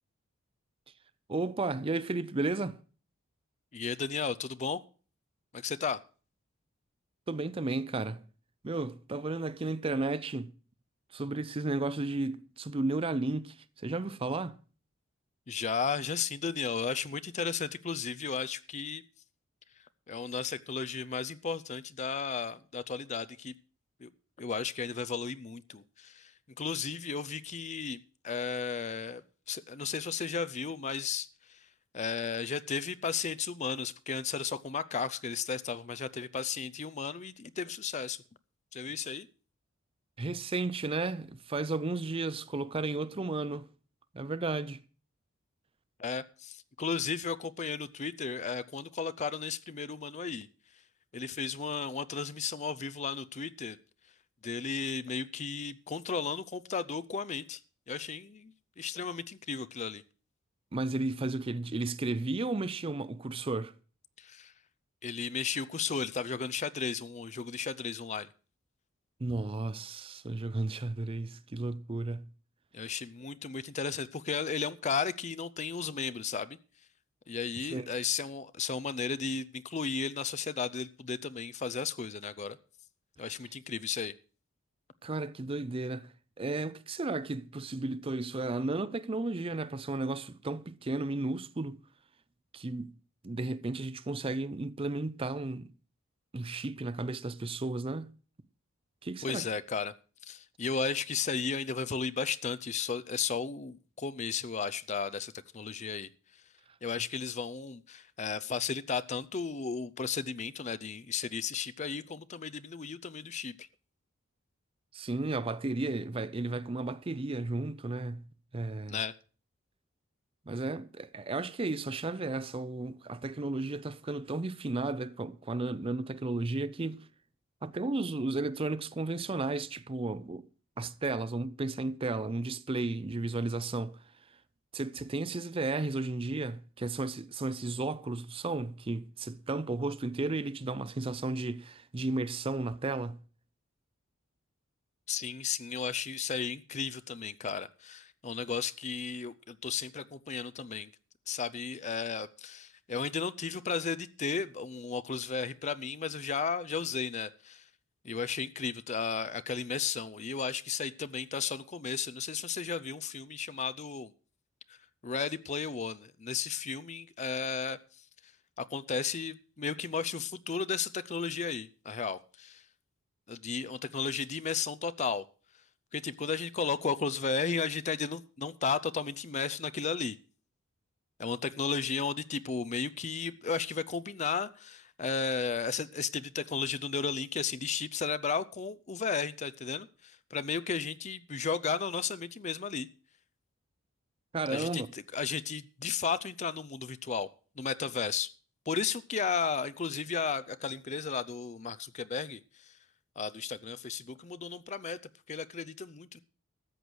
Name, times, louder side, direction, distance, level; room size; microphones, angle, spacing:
voice 1, 1.3-2.8 7.3-8.2 8.6-10.5 11.1-14.6 40.2-43.7 44.1-44.8 60.7-63.7 69.2-72.3 77.7-77.9 85.0-86.1 86.4-91.8 92.5-92.9 93.2-95.7 96.3-98.1 99.0-99.5 114.9-118.2 118.5-119.0 120.5-127.1 127.6-130.5 130.8-134.0 134.7-143.2 194.3-194.9, right 2 dB, 25° right, 0.5 m, -33 dB
voice 2, 3.7-4.8 5.5-6.0 15.5-19.0 20.1-23.5 24.0-24.1 24.4-26.3 26.6-29.2 29.5-31.3 31.9-38.2 38.7-39.3 46.0-50.5 51.1-53.8 54.4-57.6 57.9-60.0 64.2-64.5 65.0-68.3 72.7-76.6 77.3-82.6 83.2-84.1 99.2-99.9 100.3-106.1 106.8-113.7 118.9-119.1 145.1-150.9 151.3-157.6 158.0-164.1 164.7-164.8 165.0-167.8 168.6-172.6 173.3-175.2 175.9-180.2 181.2-189.9 190.3-192.9 194.5-197.3 197.6-198.3 198.7-202.4 203.2-205.0 205.3-206.2, left 5 dB, 35° left, 0.5 m, -34 dB
13.5 x 7.8 x 6.2 m
head